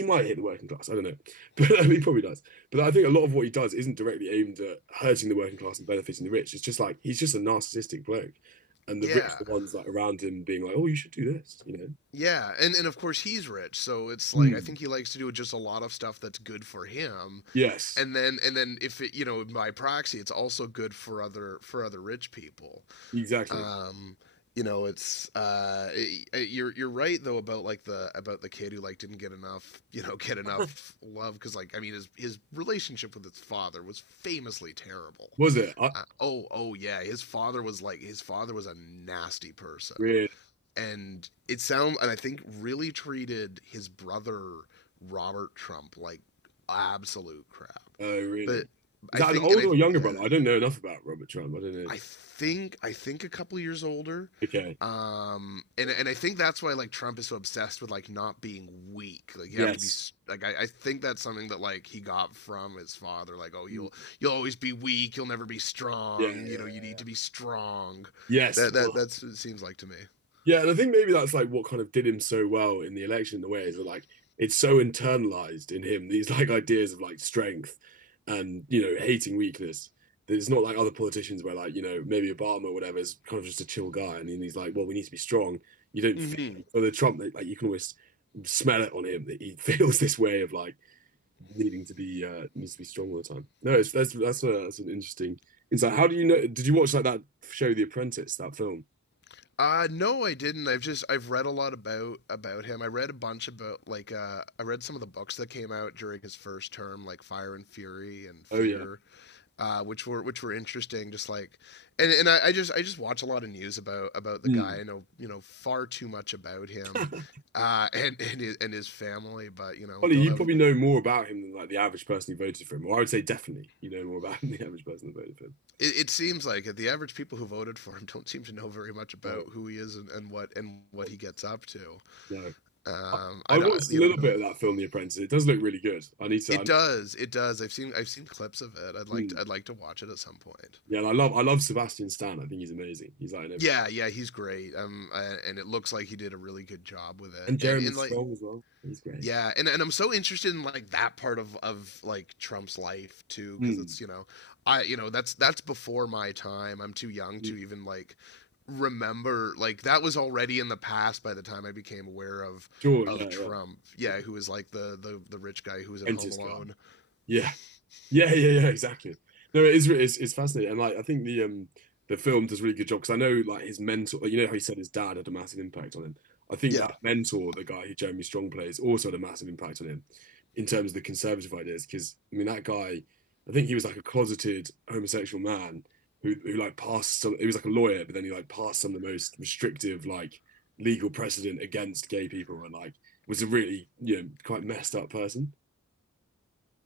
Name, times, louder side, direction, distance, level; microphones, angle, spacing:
voice 1, 0.0-8.3 8.9-9.2 9.5-11.9 14.3-14.7 17.5-18.0 23.1-23.6 30.6-30.7 35.4-35.9 40.0-40.3 48.0-48.6 49.1-51.9 54.5-54.8 59.6-60.0 63.7-63.9 66.2-67.0 68.3-68.9 70.5-74.0 74.4-77.7 78.3-79.9 80.3-85.6 85.9-86.4 86.7-87.9 88.3-90.7 91.5-95.4 95.7-98.8 108.5-108.9 114.4-114.8 116.9-117.3 120.0-125.5 129.2-129.5 131.0-131.1 132.3-132.5 133.1-133.2 133.5-136.7 139.1-139.4 140.9-143.6 147.5-149.3 153.6-154.0 157.4-157.5 162.8-163.5 166.0-166.7 167.3-167.6 168.1-169.2 169.5-171.7 172.1-176.1 176.5-180.0 180.6-183.0 183.5-185.8 186.2-190.3 190.8-192.9 193.3-195.5, right 3 dB, 40° right, 1.3 m, -27 dB
voice 2, 8.9-9.4 12.1-17.6 18.0-23.2 23.5-24.1 24.6-35.3 35.9-40.0 40.8-46.2 46.7-48.1 48.5-48.7 49.0-49.7 49.9-50.1 51.9-54.3 54.8-70.1 86.2-86.6 99.3-109.0 109.2-117.3 117.5-120.4 125.8-132.6 132.8-134.1 136.5-140.6 143.6-148.2 149.2-167.0 167.9-168.2 176.7-176.9, left 5 dB, 55° left, 4.1 m, -32 dB
head